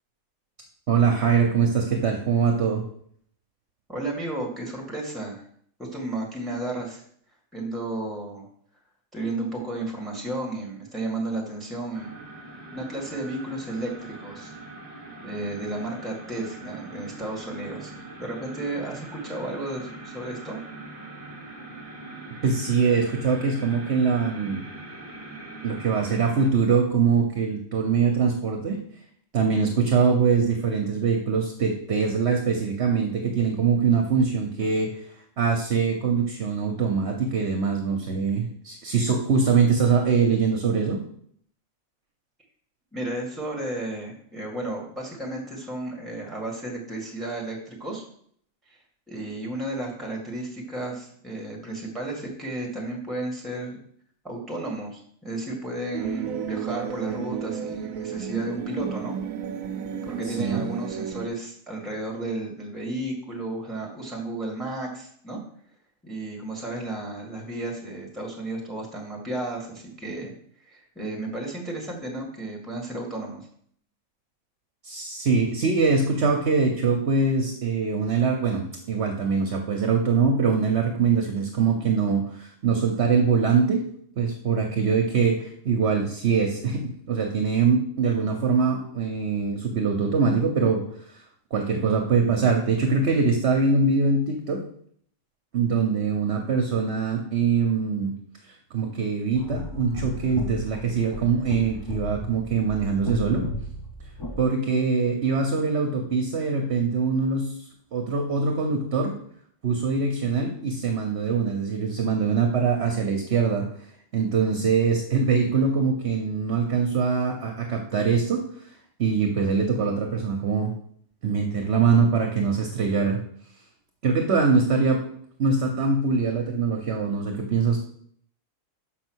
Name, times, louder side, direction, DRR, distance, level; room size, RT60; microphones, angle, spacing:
voice 1, 0.9-2.8 22.4-24.6 25.6-28.8 29.3-35.0 35.4-41.0 60.3-60.6 74.8-83.8 84.2-90.8 91.1-91.2 91.5-94.6 95.5-98.1 98.7-103.5 104.4-107.5 107.9-109.2 109.6-113.7 114.1-118.4 119.0-120.7 121.2-123.2 124.0-125.0 125.4-127.8, right 5 dB, 55° right, 3 dB, 1.1 m, -23 dB
voice 2, 3.9-5.5 5.8-7.0 7.5-8.4 9.1-12.2 12.7-14.5 15.2-17.9 18.2-20.6 42.9-48.0 48.7-48.8 49.1-53.8 54.2-59.2 60.0-65.4 66.0-70.3 70.6-73.5, right 2 dB, ahead, -1 dB, 1.7 m, -33 dB
sound 1, 11.9-26.5, right 2 dB, 30° right, 1.0 m, -42 dB
sound 2, 55.9-61.3, right 7 dB, 75° right, 1.0 m, -32 dB
sound 3, 99.4-104.4, left 2 dB, 25° left, 0.5 m, -34 dB
6.1 x 5.5 x 6.2 m, 0.63 s
omnidirectional pair, 1.4 m